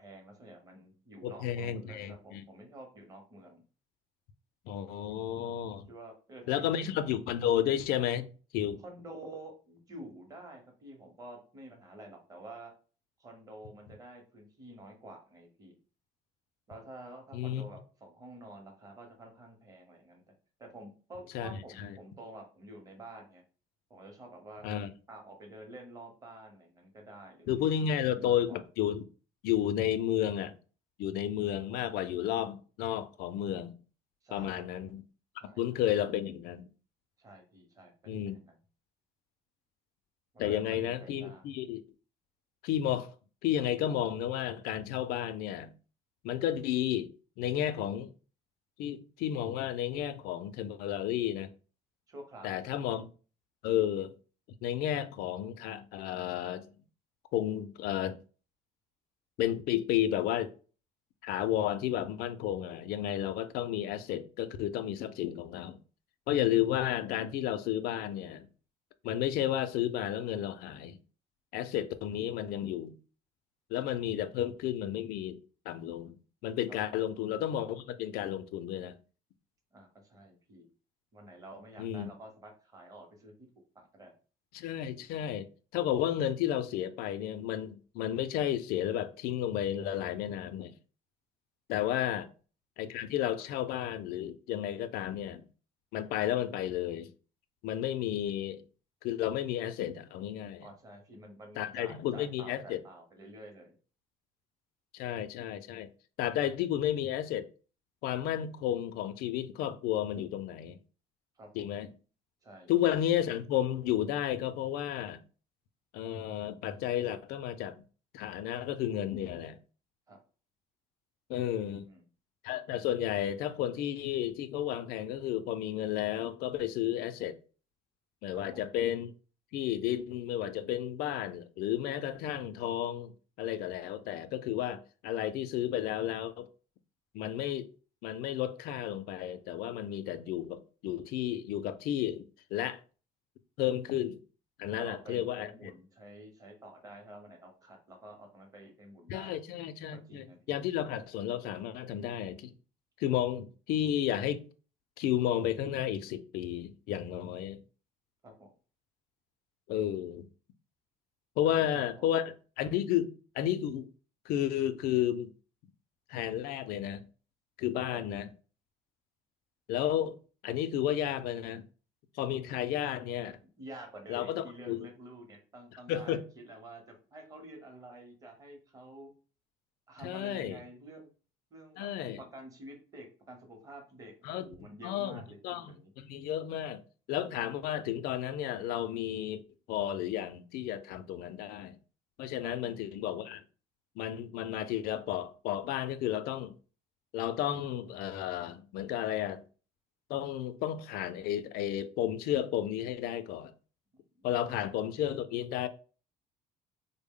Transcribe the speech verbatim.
งแล้วส่วนใหญ่มันอยู่โอ้แพนอกตัวงเมืแพองงแต่ผมผมไม่ชอบอยู่นอกเมืองอ๋อผมคิดว่าเออแล้วก็ไม่ชอบอยู่คอนโดด้วยใช่ไหมคิวคอนโดอยู่ได้ครับพี่ผมก็ไม่มีปัญหาอะไรหรอกแต่ว่าคอนโดมันจะได้พื้นที่น้อยกว่าไงพี่แล้วถ้าถ้าอืคอนโดแบบมสองห้องนอนราคาก็จะค่อนข้างแพงอะไรอย่างนั้นแต่แต่ผมเพราะเพใช่ราะว่าผมใช่ผมโตมาผมอยู่ในบ้านไงผมก็จะชอบแบบว่าอ่าอ่าออกไปเดินเล่นรอบบ้านอะไรอย่างนั้นก็ได้หรือคือพูดง่ายๆเราโตแบบอยู่อยู่ในเมืองอ่ะอยู่ในเมืองมากกว่าอยู่รอบนอกของเมืองปใช่ระมาณนั้นความใช่คุ้นเคยเราเป็นอย่างนั้นใช่พี่ใช่ก็อืมจะเป็นอย่างนั้นมันแต่ยังไงก็จะมันก็นะพี่จะแตกต่างพี่พี่มองพี่ยังไงก็มองนะว่าการเช่าบ้านเนี่ยมันก็ดีในแง่ของที่ที่มองว่าในแง่ของ temporary นะแต่ชั่วคราวถ้ามองเออในแง่ของถ้าเอ่อคงเอ่อเป็นปีๆแบบว่าถาวรที่แบบมั่นคงอ่ะยังไงเราก็ต้องมีแอสเซทก็คือต้องมีทรัพย์สินของเราเพราะอย่าลืมว่าการที่เราซื้อบ้านเนี่ยมันไม่ใช่ว่าซื้อมาแล้วเงินเราหายแอสเซทตรงนี้มันยังอยู่แล้วมันมีแต่เพิ่มขึ้นมันไม่มีต่ำลงมันเป็นก็การลงทุนเราต้องมองว่ามันเป็นการลงทุนด้วยนะอ่าก็ใช่พี่วันไหนเราไม่อยากได้เราก็อืม สามารถขายออกไปซื้อที่ถูกกว่าก็ได้ใช่ใช่เท่ากับว่าเงินที่เราเสียไปเนี่ยมันมันไม่ใช่เสียแล้วแบบทิ้งลงไปละลายแม่น้ำไงแต่ว่าไอ้การที่เราเช่าบ้านหรือยังไงก็ตามเนี่ยมันไปแล้วมันไปเลยมันไม่มีคือเราไม่มีแอสเซทอะเอาง่ายๆอะอ๋อใช่พี่มันมันตราบใดจ่ายที่คุณไม่มีจ่ายเปล่าแอสเซท จ่ายเปล่าไปเรื่อยๆเลยใช่ใช่ใช่ตราบใดที่คุณไม่มีแอสเซทความมั่นคงของชีวิตครอบครัวมันอยู่ตรงไหนครับผมจริงไหมใช่ทุกวันนี้สังคมอยู่ได้ก็เพราะว่าเอ่อปัจจัยหลักก็มาจากฐานะก็คือเงินเนี่ยแหละครับเออืมอือมแต่แต่ส่วนใหญ่ถ้าคนที่ที่เขาวางแผนก็คือพอมีเงินแล้วก็ไปซื้อแอสเซทไม่ว่าครับผมจะเป็นที่ดินไม่ว่าจะเป็นบ้านหรือแม้กระทั่งทองอะไรก็แล้วแต่ก็คือว่าอะไรที่ซื้อไปแล้วแล้วมันไม่มันไม่ลดค่าลงไปแต่ว่ามันมีแต่อยู่กับอยู่ที่อยู่กับที่และเพิ่มขึ้นอันนั้นแหละก็เอาไปเขาเรียกว่า ไปหมุนใช้ใช้ต่อได้ถ้าวันไหนเราขัดแล้วก็เอาตรงนั้นไปไปหมุนใช่ได้ใช่ใช่ก็จริใช่งนะพี่ยามที่เราขัดสนเราสามารถทำได้อะคือคือมองที่อยากให้คิวมองไปข้างหน้าอีกสิบปีอย่างน้อยครับผมเออเพราะว่าก็เพราะว่าอันนี้คืออันนี้คือคือคือแผนแรกเลยนะคือบ้านนะแล้วอันนี้คือว่ายากแล้วนะพอมีทายาทเนี่ยยากกว่าเดิเราก็ต้อง มอีกพี่เรื่องเรื่องลูกเนี่ยต้องต้องมาคิดแล้วว่าจะให้เขาเรียนอะไรจะให้เขาใช่ทำอะไรยังไงเรื่องเรื่องใช่แบบประกันชีวิตเด็กประกันสุขภาพเด็กเออโอ้โหมันเยอะถูกต้องมากเลยถูกต้องพี่เดี๋ยวนี้มันมีเยอะมากแล้วถามว่าถึงตอนนั้นเนี่ยเรามีพอหรือยังที่จะทำตรงนั้นได้เพราะฉะนั้นมันถึงบอกว่ามันมันมาทีละเปราะเปราะบ้านก็คือเราต้องเราต้องเอ่อเหมือนกับอะไรอ่ะต้องต้องผ่านไอ้ไอ้ปมเชื่อปมนี้ให้ได้ก่อนพอเราผ่านปมเชื่อตรงนี้ได้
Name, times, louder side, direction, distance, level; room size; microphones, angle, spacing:
voice 1, 0.0-3.6 5.9-6.9 8.8-12.8 13.2-15.8 16.7-20.2 20.6-23.4 23.9-24.7 25.1-28.6 34.2-34.6 35.4-35.6 37.2-38.6 40.3-41.4 52.1-53.0 76.7-76.8 79.7-80.7 81.1-83.5 83.7-84.1 92.0-92.1 100.6-103.7 111.4-111.7 112.4-112.9 120.1-120.2 121.5-122.1 128.3-128.6 144.8-149.3 149.9-150.6 158.2-158.5 159.8-159.9 161.4-161.7 161.9-162.1 167.7-168.1 173.6-179.1 179.9-181.1 181.5-181.9 182.2-185.9 192.4-192.7 203.9-204.3, right 1 dB, 25° right, 0.8 m, -50 dB
voice 2, 1.2-2.4 4.7-5.9 6.5-8.8 17.3-17.7 21.3-22.0 24.6-24.9 27.5-29.1 29.4-30.5 31.0-33.8 34.3-35.0 35.6-36.7 38.1-38.4 40.4-41.8 42.6-43.1 43.4-45.7 46.2-47.1 47.4-48.1 48.8-51.5 52.4-53.1 53.6-54.1 54.6-56.7 57.3-58.2 59.4-60.5 61.2-65.8 66.3-68.5 69.0-71.0 71.5-72.9 73.7-75.4 75.7-76.2 76.4-79.0 81.8-82.1 84.5-85.5 85.7-90.7 91.7-92.3 92.8-95.4 95.9-97.1 97.6-98.6 99.0-100.7 101.6-102.8 104.9-105.9 106.2-107.5 108.0-110.8 111.5-111.9 112.7-115.2 115.9-117.8 118.1-119.6 121.3-121.9 122.4-127.4 128.2-129.1 129.5-136.5 137.1-137.7 138.0-142.8 143.6-144.2 144.6-145.7 149.1-152.5 153.0-154.4 155.0-157.6 159.7-160.3 161.4-163.9 164.3-165.3 166.1-167.1 167.6-168.3 169.7-170.2 170.4-171.6 172.1-173.4 174.1-174.9 175.9-176.2 180.0-180.6 181.8-182.2 184.2-184.5 184.8-186.8 187.1-189.4 189.7-191.8 192.2-193.4 194.0-196.5 197.1-199.4 200.1-203.5 204.2-205.7, left 11 dB, 80° left, 0.4 m, -32 dB
3.7 x 2.1 x 3.6 m
cardioid pair, 170°, 15 cm